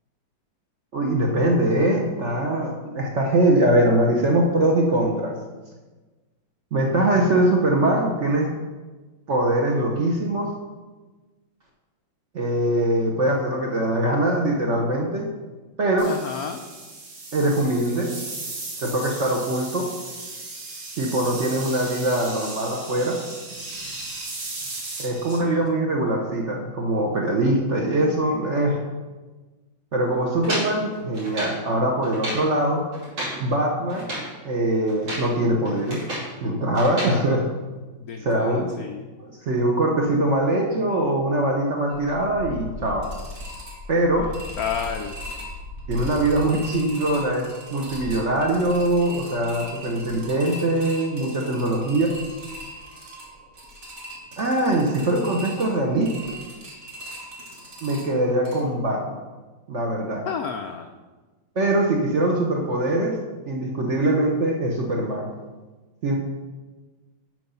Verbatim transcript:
Uy, depende, ¿eh? Está, está heavy. A ver, analicemos pros y contras. Ventaja de ser Superman, tienes poderes loquísimos, eh, puedes hacer lo que te da la gana, literalmente, pero Ajá. eres humilde, te toca estar oculto, tipo no tienes una vida normal afuera, es como una vida muy irregularcita, como periodista y eso, eh, pero como Superman, genial. Ahora por el otro lado, Batman eh, no tiene poderes, de entrada. De O sea, entrada, un, sí. sí, un cortecito mal hecho o una balita mal tirada y chao. Pero Total. tiene una vida muy chingona, es multimillonario, o sea, súper inteligente, mucha tecnología. Ah, y si fuera un contexto realista, me quedaría con Batman, la verdad. Ah. Pero si quisiera los superpoderes, indiscutiblemente es Superman. Sí,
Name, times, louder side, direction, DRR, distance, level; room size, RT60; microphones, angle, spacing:
voice 1, 0.9-5.3 6.7-8.5 9.3-10.5 12.3-15.3 15.8-16.1 17.3-18.1 18.8-19.9 21.0-23.2 25.0-28.8 29.9-32.8 33.4-34.1 34.4-36.0 36.4-37.4 38.2-38.8 39.2-43.1 43.9-44.3 45.9-52.1 54.4-56.3 57.8-59.2 59.7-60.2 61.6-63.2 63.4-65.3 66.0-66.1, right 1 dB, 55° right, 0 dB, 0.8 m, -22 dB
voice 2, 16.0-16.6 25.3-25.6 38.0-39.1 44.2-45.1 60.3-60.9, left 7 dB, 80° left, 5 dB, 0.8 m, -31 dB
sound 1, 16.0-25.4, right 2 dB, 75° right, 2.6 m, -36 dB
sound 2, 30.4-31.6 32.0-32.5 32.9-33.4 33.9-34.3 34.9-35.3 35.6-36.3 36.8-37.2, right 1 dB, 90° right, 3.6 m, -31 dB
sound 3, 41.9-58.6, left 1 dB, 40° right, 1.8 m, -39 dB
7.8 x 5.1 x 5.5 m, 1.3 s
omnidirectional pair, 2.2 m